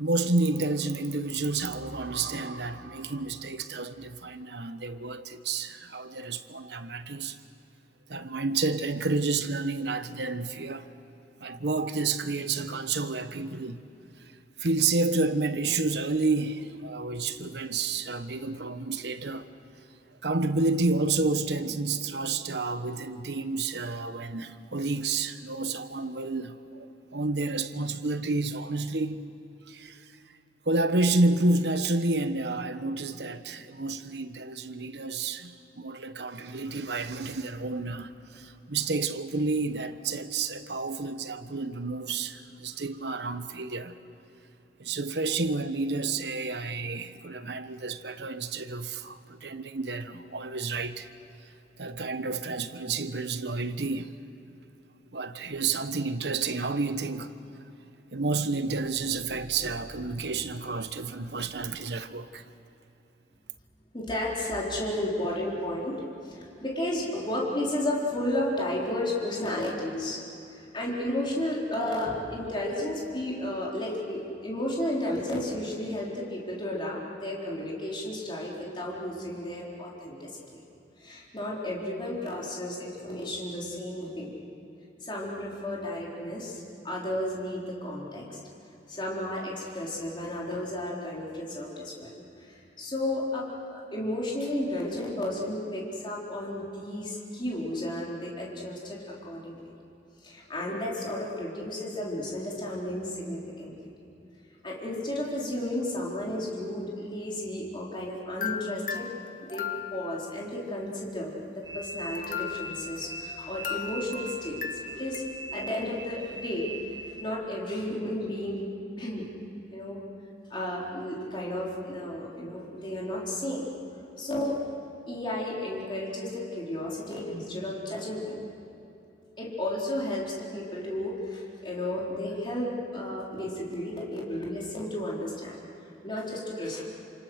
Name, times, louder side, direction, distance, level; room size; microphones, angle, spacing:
voice 1, 0.0-7.4 8.1-10.9 11.4-13.8 14.6-19.5 20.2-26.9 27.1-29.2 29.7-30.0 30.7-44.0 44.8-51.1 51.8-54.1 55.1-57.3 58.1-62.4, right 3 dB, 75° right, 1.1 m, -30 dB
voice 2, 63.9-70.2 70.5-80.6 81.0-84.3 85.0-88.4 88.9-99.6 100.2-103.9 104.6-109.1 109.4-115.2 115.5-116.8 117.2-118.6 119.0-119.3 119.7-120.0 120.5-123.7 124.2-124.6 125.1-128.4 129.4-135.6 136.0-136.8, left 1 dB, 30° left, 4.3 m, -33 dB
sound 1, 108.4-110.3 112.1-115.2, left 9 dB, 50° left, 1.0 m, -36 dB
sound 2, 111.6-117.2, right 2 dB, 25° right, 1.4 m, -41 dB
28.0 x 27.0 x 6.5 m
head